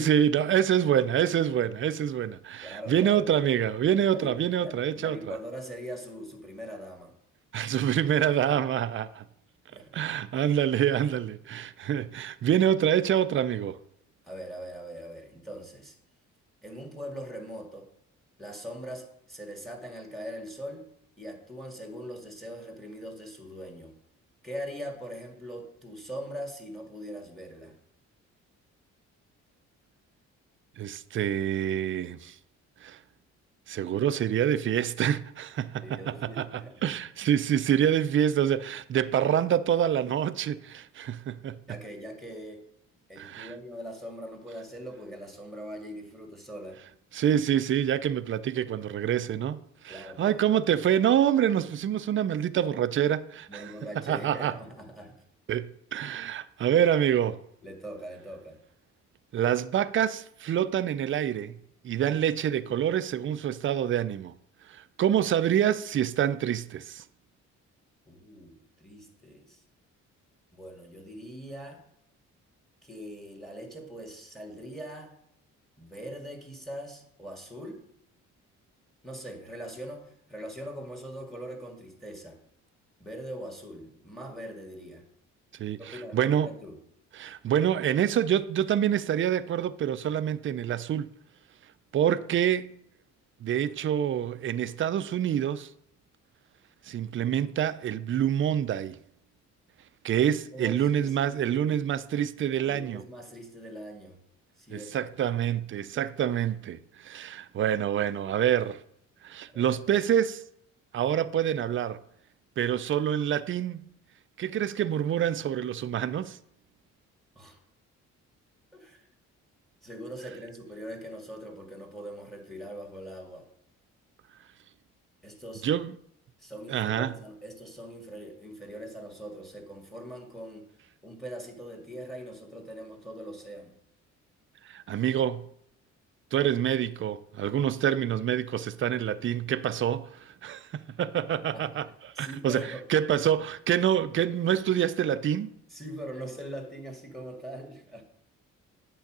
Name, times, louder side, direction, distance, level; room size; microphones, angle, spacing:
voice 1, 0.0-5.3 7.5-9.2 9.9-13.8 30.8-32.3 32.8-33.0 33.7-41.6 43.2-43.5 47.1-53.7 54.1-54.5 55.5-57.4 59.3-61.6 61.8-64.3 64.7-67.0 85.6-86.5 87.2-91.1 91.9-92.7 93.4-95.7 96.9-99.0 100.0-103.0 104.7-108.8 109.2-110.4 110.9-112.0 112.6-113.9 114.4-116.4 125.6-125.9 126.7-127.1 134.7-135.5 136.3-145.6, right 10 dB, 45° right, 0.4 m, -26 dB
voice 2, 2.6-3.3 4.1-4.3 4.6-7.1 9.7-10.0 14.2-15.9 16.6-17.9 18.4-20.8 21.2-23.9 24.4-27.7 35.8-36.8 41.7-42.6 43.1-46.8 49.9-50.6 53.5-55.1 56.0-56.1 57.6-58.6 68.1-69.6 70.5-71.8 72.8-75.1 75.8-77.8 79.0-82.4 83.0-85.0 85.8-86.8 100.5-101.8 102.6-104.2 104.6-105.1 109.5-110.0 117.3-117.6 118.7-119.1 119.8-123.4 125.2-125.7 126.4-130.7 131.0-133.7 141.5-141.7 142.1-142.8 145.7-148.0, equal, ahead, 1.8 m, -41 dB
8.2 x 3.8 x 6.0 m
cardioid pair, 90°, 30 cm